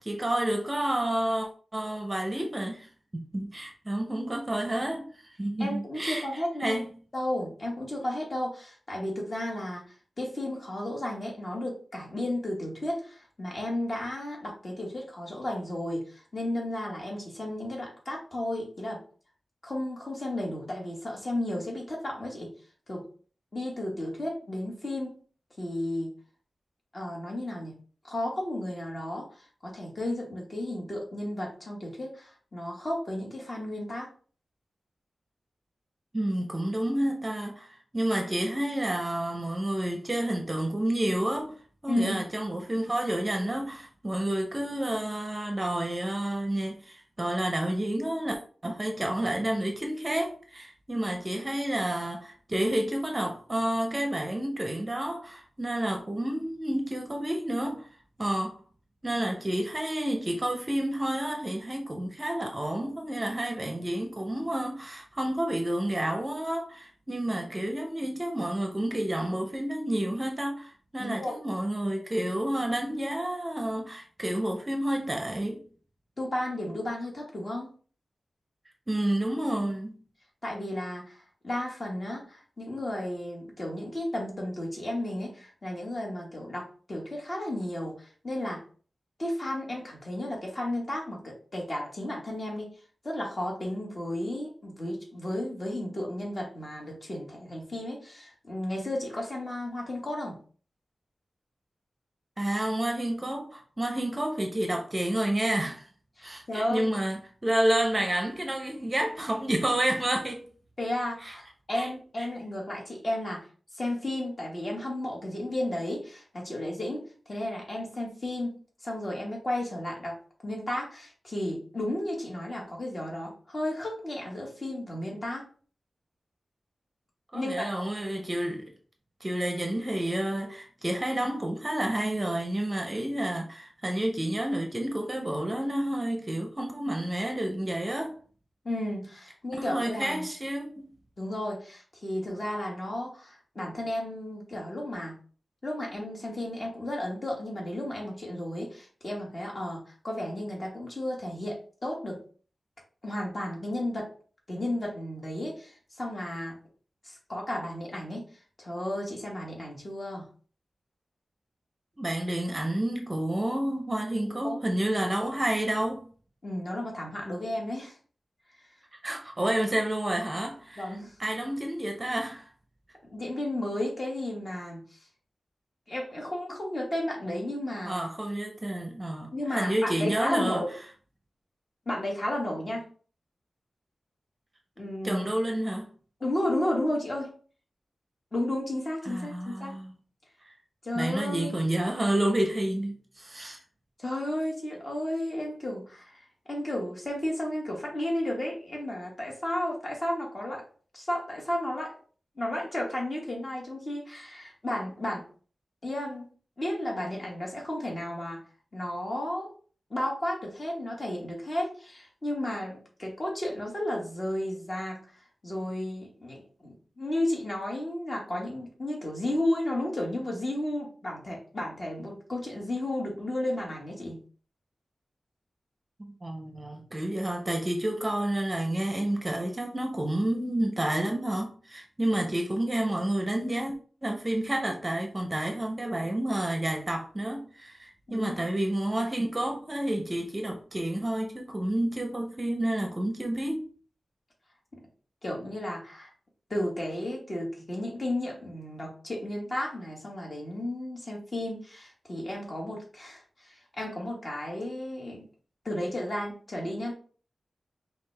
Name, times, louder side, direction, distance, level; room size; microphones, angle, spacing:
voice 1, 0.0-2.9 3.1-5.1 5.4-6.9 36.1-41.6 41.8-57.9 58.2-58.6 59.0-75.6 78.9-79.9 102.4-105.9 106.2-110.4 111.2-111.3 111.7-111.9 112.2-112.3 127.3-128.7 129.2-138.2 139.6-140.9 162.0-166.1 168.9-170.9 171.2-172.5 177.9-180.6 185.0-185.9 189.1-189.9 190.9-193.6 226.0-233.7 234.0-243.7, right 1 dB, 25° right, 0.7 m, -30 dB
voice 2, 5.6-6.8 7.1-19.0 19.6-22.5 22.9-23.0 23.5-25.1 25.6-26.1 26.9-27.7 28.1-29.3 29.6-34.1 41.9-42.2 71.0-71.4 76.2-77.7 80.4-88.6 89.2-92.7 93.0-100.4 106.2-106.9 110.8-113.5 113.7-118.6 118.8-120.2 120.4-125.5 127.3-127.8 138.6-140.3 141.2-145.2 145.6-152.2 153.0-154.1 154.5-156.6 157.0-158.3 158.6-160.3 164.2-164.6 166.4-168.0 170.8-171.1 173.0-175.0 175.9-178.0 179.3-180.7 181.8-182.9 184.8-185.3 186.2-187.3 188.3-189.8 190.8-191.6 194.0-200.6 200.9-201.9 202.4-205.2 205.8-206.3 206.6-208.4 208.7-209.5 209.9-224.2 238.1-238.6 244.7-244.8 245.2-246.1 246.5-255.2 255.6-256.9, left 1 dB, 40° left, 1.7 m, -33 dB
5.5 x 2.4 x 3.3 m
wide cardioid pair, 110°, 0 cm